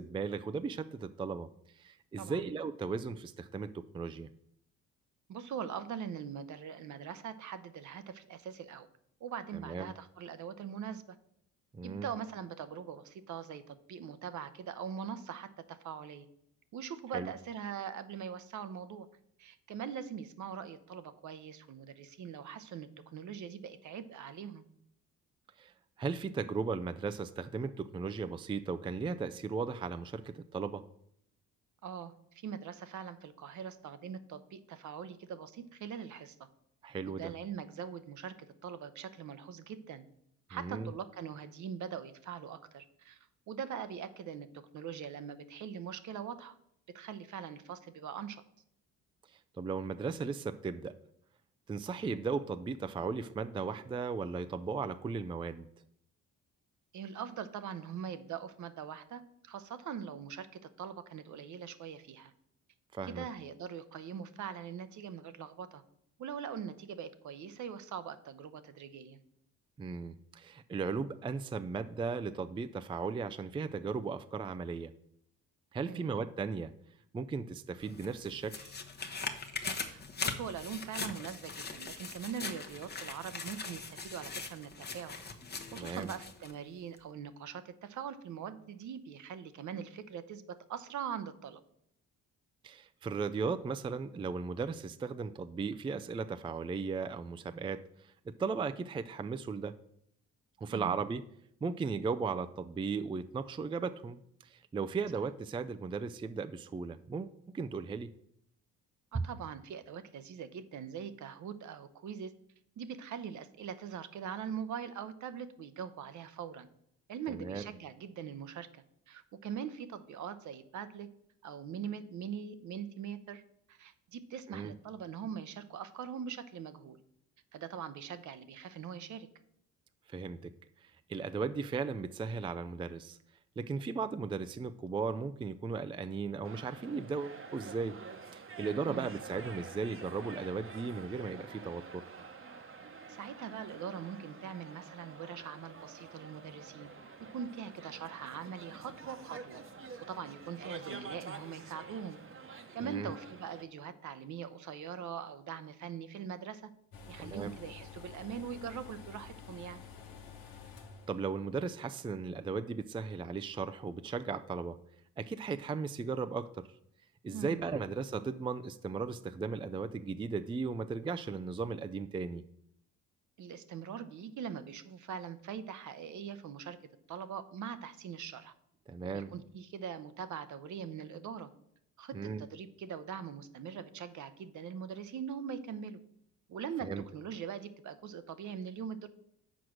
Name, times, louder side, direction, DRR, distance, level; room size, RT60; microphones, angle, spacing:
voice 1, 0.0-1.5 1.7-4.3 9.5-9.9 11.7-12.1 17.1-17.3 25.6-25.7 26.0-30.8 36.8-37.3 40.5-40.9 49.6-50.9 51.7-55.7 62.9-63.3 69.8-74.9 75.7-76.7 77.1-78.8 85.8-86.1 92.6-98.1 98.4-99.7 100.6-101.2 101.6-108.1 117.3-117.7 124.5-124.7 130.1-130.4 130.8-133.2 133.6-138.0 138.3-142.1 152.8-153.1 157.2-157.6 161.1-164.8 165.2-166.6 167.2-172.4 178.9-179.3 182.1-182.4 186.8-187.0, right 5 dB, 15° right, 11 dB, 0.3 m, -36 dB
voice 2, 5.3-8.9 9.2-11.2 11.8-16.3 16.7-19.1 19.4-24.6 31.8-36.5 37.0-38.3 38.6-40.1 40.5-46.6 46.9-48.4 56.9-62.3 63.0-65.8 66.2-69.2 75.9-76.1 79.8-85.2 85.7-91.6 100.7-101.0 109.1-112.3 112.8-116.7 117.1-121.1 121.4-123.4 123.7-127.0 127.5-129.3 138.9-139.1 143.1-146.9 147.3-149.6 150.1-152.2 152.7-156.7 157.1-159.8 167.3-167.6 173.4-176.8 177.1-178.5 179.1-181.5 182.0-186.0 186.5-189.1, right 8 dB, 60° right, 12 dB, 0.7 m, -42 dB
sound 1, 77.8-86.5 87.0-87.1, left 4 dB, 30° left, 1.0 m, -41 dB
sound 2, 136.4-153.6, right 5 dB, 40° right, 0.9 m, -48 dB
Extractor Fan, 156.9-161.4 161.6-161.7, left 6 dB, 80° left, 1.2 m, -50 dB
6.2 x 4.6 x 6.3 m, 0.71 s
supercardioid pair, 65°, 34 cm